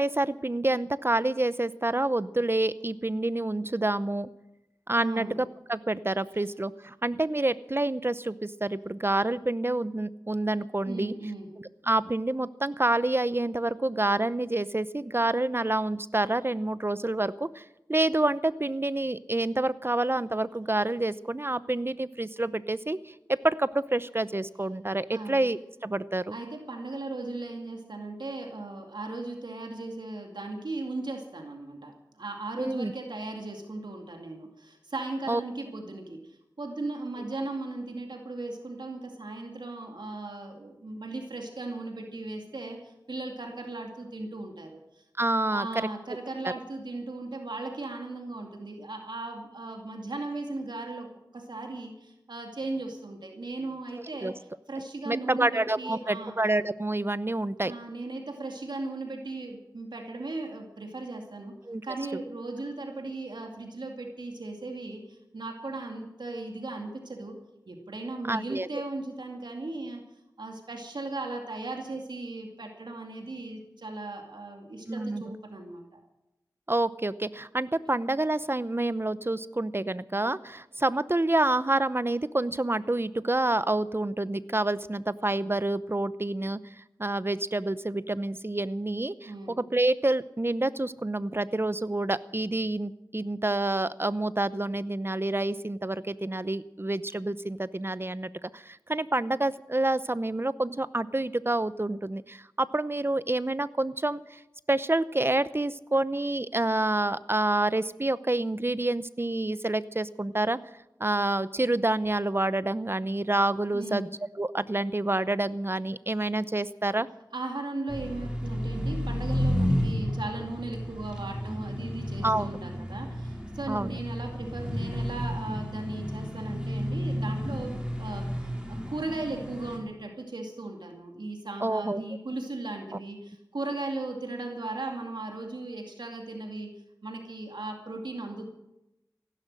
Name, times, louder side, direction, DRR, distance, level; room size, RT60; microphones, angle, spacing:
voice 1, 0.0-4.3 4.9-5.3 5.7-11.1 11.6-17.6 17.9-23.1 23.4-26.3 32.6-32.9 35.3-35.4 45.2-45.7 54.0-54.3 55.1-57.7 61.7-61.8 68.3-68.7 74.9-75.4 76.7-86.6 87.0-104.4 104.7-110.6 111.0-114.1 114.4-117.1 122.2-122.5 123.7-124.0 131.6-132.0, right 2 dB, 30° right, 16 dB, 0.7 m, -28 dB
voice 2, 5.0-5.3 10.8-11.5 25.1-25.4 26.3-45.0 45.4-51.1 51.3-56.3 57.6-61.6 61.8-67.4 67.7-70.0 70.4-76.0 89.3-89.6 113.7-114.1 117.3-136.7 137.0-138.5, right 2 dB, 85° right, 3 dB, 2.3 m, -37 dB
sound 1, 117.9-129.8, equal, 10° right, 4.6 m, -32 dB
16.0 x 12.0 x 7.6 m, 0.90 s
wide cardioid pair, 40°, 7 cm